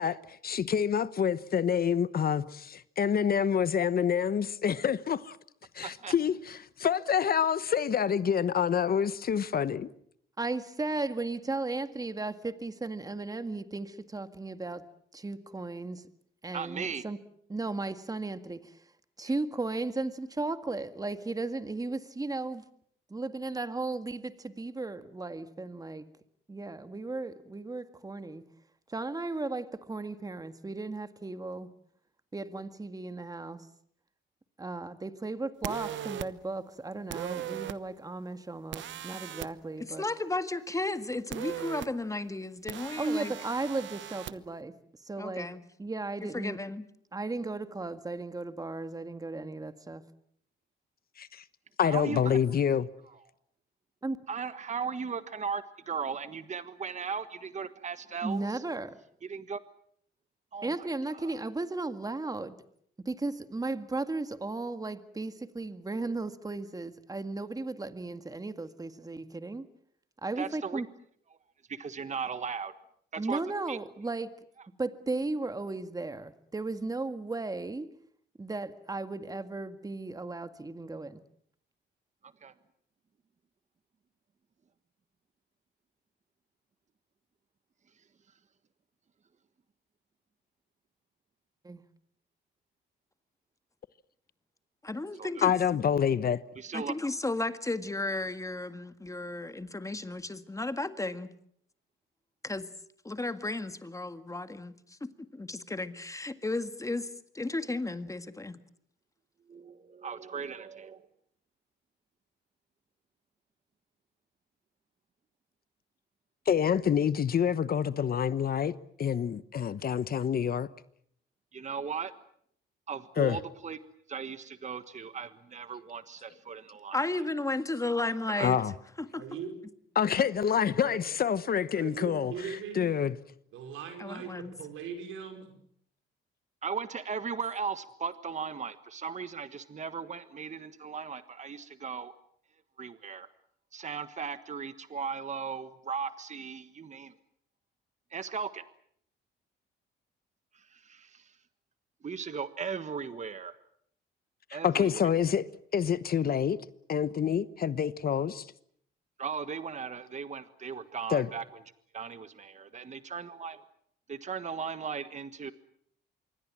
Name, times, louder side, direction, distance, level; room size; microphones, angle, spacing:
voice 1, 0.0-5.4 5.7-9.9 51.2-51.4 51.8-52.9 95.4-96.4 116.5-118.7 119.0-120.7 123.2-123.4 128.4-128.7 130.0-133.1 154.5-155.4 155.7-156.6 156.9-158.5 161.1-161.3, left 8 dB, 50° left, 1.1 m, -27 dB
voice 2, 5.8-6.1 16.5-17.0 51.8-52.4 53.1-53.2 54.3-58.6 59.2-59.6 60.5-61.4 70.4-70.8 71.7-72.7 73.1-73.4 73.7-73.8 82.4-82.5 95.2-95.3 96.6-96.9 109.5-111.1 121.5-122.1 122.9-123.8 124.1-127.0 128.3-128.5 136.6-142.1 142.8-143.3 143.7-147.1 148.1-148.7 150.5-151.3 152.0-153.6 154.5-155.0 159.2-161.4 161.9-163.6 164.1-165.5, right 6 dB, 35° right, 1.5 m, -37 dB
voice 3, 10.4-14.8 15.1-16.0 16.4-17.2 17.5-18.8 19.2-22.6 23.1-26.1 26.5-28.4 28.9-31.7 32.3-33.7 34.6-40.1 43.0-44.7 45.0-45.5 45.8-46.6 47.1-50.0 54.0-54.2 58.2-59.0 60.6-62.6 63.1-69.7 70.2-70.9 73.2-74.3 74.8-77.9 78.4-81.2 91.6-91.8, right 3 dB, 20° right, 1.9 m, -35 dB
sound 1, 35.6-36.3 37.1-37.8 38.7-39.5 41.3-41.9 42.7-44.3, right 11 dB, 70° right, 1.2 m, -38 dB
voice 4, 39.8-43.3 45.2-45.6 46.2-46.8 94.8-95.5 96.7-101.3 102.4-102.7 103.0-107.1 107.3-108.6 126.9-128.6 129.0-129.2 134.0-134.5, left 2 dB, 15° left, 1.8 m, -34 dB
voice 5, 129.1-129.5 130.8-131.0 131.7-132.9 133.5-135.6, right 7 dB, 90° right, 5.2 m, -40 dB
26.5 x 23.0 x 7.4 m
cardioid pair, 90°, 20 cm